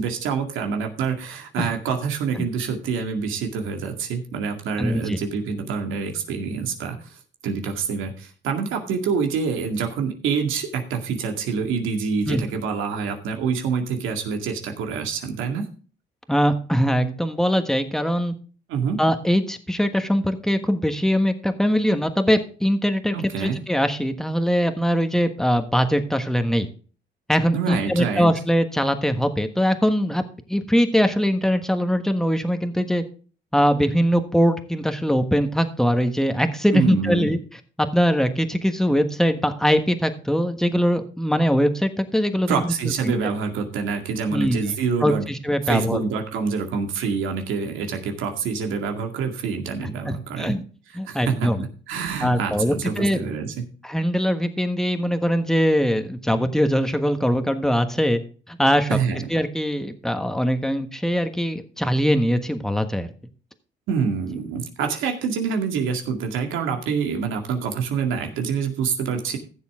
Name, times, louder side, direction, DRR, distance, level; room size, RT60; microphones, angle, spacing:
voice 1, 0.0-7.1 7.4-15.7 18.7-19.0 23.1-23.6 27.5-28.3 36.7-37.3 42.5-45.3 45.7-50.5 51.1-53.6 58.9-59.3 63.9-69.4, right 6 dB, 90° right, 3 dB, 2.1 m, -26 dB
voice 2, 4.8-5.2 12.2-12.4 16.3-18.3 19.0-26.7 27.3-30.2 30.5-33.0 33.5-37.4 37.8-42.7 43.1-43.2 44.3-44.6 45.0-46.0 50.0-50.6 50.9-51.6 52.2-53.2 53.8-58.2 58.5-59.0 59.3-63.1, equal, ahead, 7 dB, 1.4 m, -22 dB
15.0 x 7.1 x 3.6 m, 0.39 s
cardioid pair, 90°, 20 cm